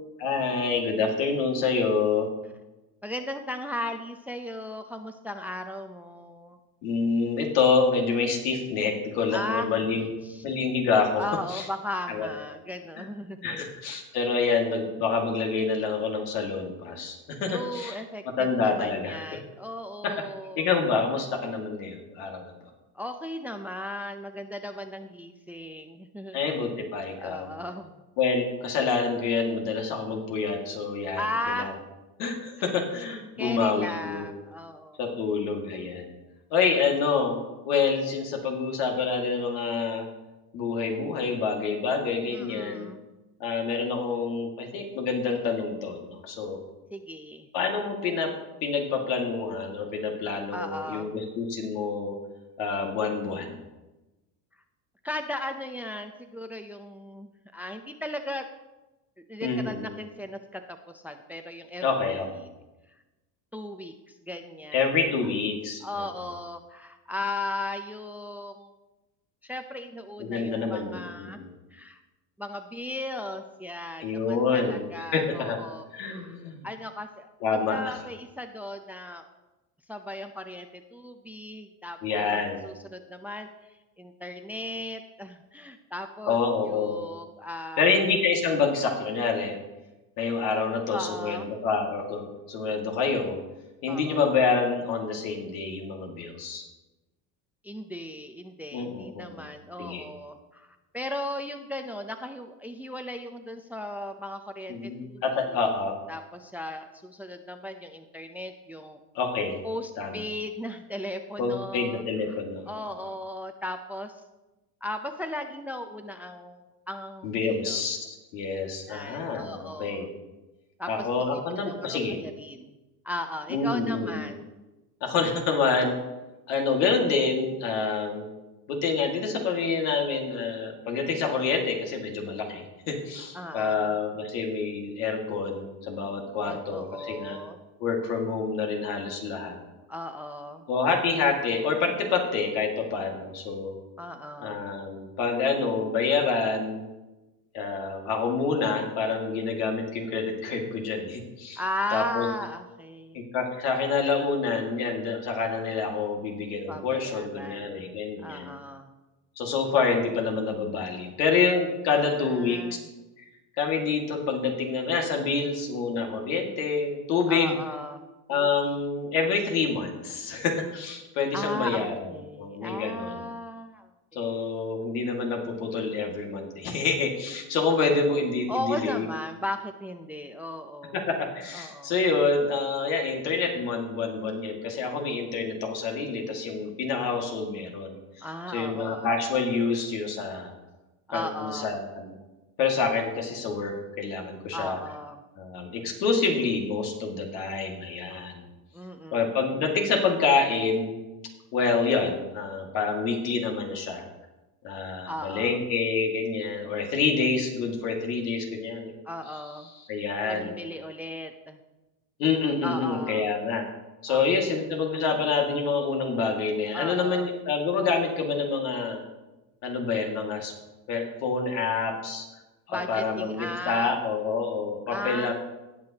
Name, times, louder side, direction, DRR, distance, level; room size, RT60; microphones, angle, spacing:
voice 1, 0.2-2.3 6.8-10.1 10.4-11.2 11.5-11.6 12.1-12.3 13.0-13.1 13.4-18.0 18.4-19.2 20.0-20.1 20.6-22.4 26.3-27.5 28.2-31.7 32.2-34.2 35.0-36.2 36.5-37.4 37.7-40.0 40.5-42.9 43.4-46.6 47.5-48.3 48.6-52.2 52.6-53.6 59.4-59.9 61.8-62.4 64.7-65.8 70.2-71.5 74.0-75.6 75.9-76.7 77.4-78.0 82.0-82.6 86.3-87.0 87.8-89.6 90.2-93.4 93.8-96.7 98.7-99.5 99.8-100.0 104.7-105.9 109.1-109.6 110.0-110.2 111.4-112.7 117.2-120.1 120.9-122.2 123.5-124.2 125.0-126.0 126.5-128.2 128.7-137.4 137.8-139.6 140.7-143.8 144.4-146.8 147.5-151.6 151.9-152.3 153.1-158.6 159.4-162.6 163.6-167.6 168.3-171.9 172.4-173.3 174.1-179.1 180.9-190.5 191.1-192.2 192.6-194.8 195.4-198.5 199.1-201.0 201.5-204.0 204.6-208.9 209.3-209.4 209.9-210.6 212.2-213.6 214.0-219.0 219.6-220.5 220.9-222.2 222.7-225.3, left 5 dB, 80° left, 2 dB, 2.1 m, -27 dB
voice 2, 3.0-6.6 9.3-9.7 10.0-10.4 11.2-13.6 17.5-20.7 22.9-26.7 27.2-28.0 31.2-31.8 33.4-35.0 42.3-43.0 46.9-47.5 50.5-51.1 55.0-58.4 59.3-62.5 63.5-64.9 65.8-68.7 69.4-71.4 71.7-72.0 72.4-76.4 76.6-77.3 77.7-79.3 79.9-86.4 86.6-87.9 90.9-91.5 93.9-94.3 97.6-105.2 105.5-105.7 106.1-109.0 109.6-112.0 112.3-112.4 112.7-114.2 114.8-117.8 118.9-120.1 120.8-122.8 123.0-124.5 133.3-134.0 136.5-137.6 139.9-140.7 144.0-144.6 151.6-153.2 156.7-157.9 158.2-158.9 161.9-162.9 167.3-168.0 168.3-168.9 171.3-174.4 178.5-181.1 181.5-181.9 188.2-189.1 191.1-191.8 194.5-195.2 198.7-199.3 205.1-205.6 209.0-209.7 210.3-211.6 212.6-213.2 214.1-214.6 216.7-217.3 222.7-223.9 224.9-225.3, left 1 dB, 5° right, 7 dB, 0.5 m, -37 dB
18.0 x 6.3 x 2.9 m, 1.1 s
supercardioid pair, 100°, 47 cm